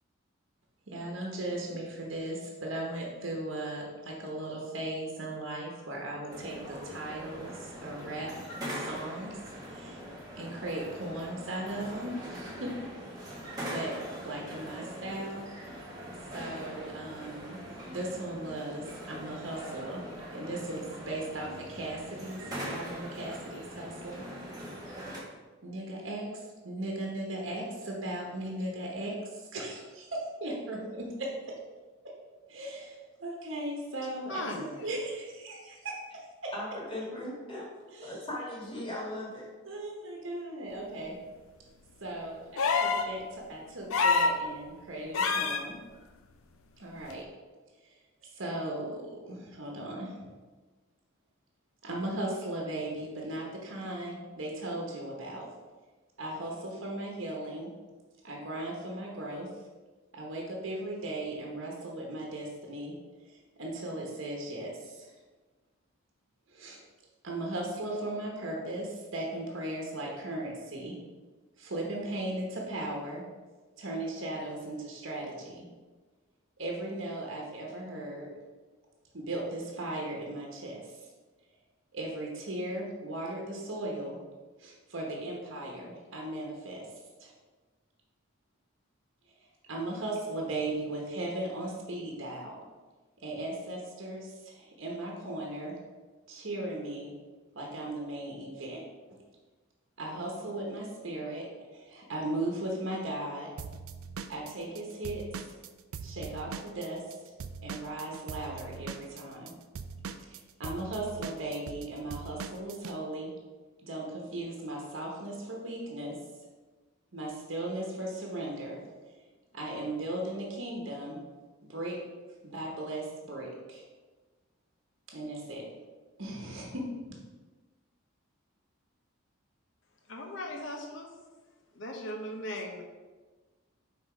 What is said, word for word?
Yeah, don't judge me for this, but I went through a like a little phase in life where I would take the titles or rap songs and create poems out of them, but like in my style. So um, this one was I'm a Hustler, and this was based off of Cassidy's album, Cassidy's Hustler. Nigga X, nigga nigga X about me, nigga X. Okay, so I remember a tiny G. I love it. Oh my god. Okay, so I took that, I took that and created a poem. All right. So hold on. I'm a hustler, baby, but not the kind they told you about. I hustle for my healing. I grind for my growth. I wake up every day and wrestle with my destiny until it says yes. I'm a hustler for my purpose, stacking prayers like currency, flipping pain into power, turning shadows into strategy. Every note I've ever heard built this fire in my chest. Every tear watered the soil for the empire I manifest. I'm a hustler, baby, with heaven on speed dial and ancestors in my corner cheering me like I'm the main event. I hustle with my spirit. I move with my God. I take his hits, shake off the dust, and rise louder every time. I'm a hustler, baby, and my hustle is holy. Don't confuse my softness for weakness, my stillness for surrender. I am building the kingdom, brick by blessed brick. And that's it. All right, hustlers. That's your new name.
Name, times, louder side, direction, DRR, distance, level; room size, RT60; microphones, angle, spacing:
voice 1, 0.9-8.3 8.7-9.4 9.7-10.0 10.4-12.7 13.6-13.9 14.2-15.4 16.3-17.6 17.9-20.0 20.3-24.2 25.6-31.5 32.0-32.1 32.5-32.9 33.2-36.5 37.9-38.2 39.6-41.2 42.0-45.8 46.8-47.2 47.8-50.1 51.8-55.5 56.2-57.7 58.2-59.5 60.1-62.9 63.2-65.1 66.5-66.8 67.2-71.0 71.6-73.2 73.8-75.7 76.6-78.3 79.1-81.1 81.9-84.2 84.6-86.9 87.2-87.3 89.7-92.6 93.2-95.7 96.3-97.1 97.5-98.8 100.0-101.5 101.7-103.5 104.3-105.6 106.0-107.1 107.6-109.5 110.3-113.3 113.8-116.2 117.1-118.8 119.5-121.2 121.6-122.0 122.4-123.8 125.1-125.6 126.2-127.2, right 1 dB, 65° right, -1 dB, 1.0 m, -37 dB
sound 1, 6.3-25.2, equal, 15° right, 1.3 m, -42 dB
voice 2, 34.3-34.9 130.1-131.1 131.7-132.8, left 1 dB, 60° left, 2 dB, 0.9 m, -38 dB
voice 3, 36.5-37.7 38.0-39.5, left 1 dB, 25° left, -5 dB, 1.7 m, -38 dB
sound 2, 42.6-43.1 43.9-44.4 45.1-45.6 47.1-47.2, left 4 dB, 75° left, 0.5 m, -26 dB
Drum kit / Drum, 103.6-107.1 107.4-112.9, right 5 dB, 85° right, 0.4 m, -41 dB
5.8 x 3.7 x 5.0 m, 1.3 s
head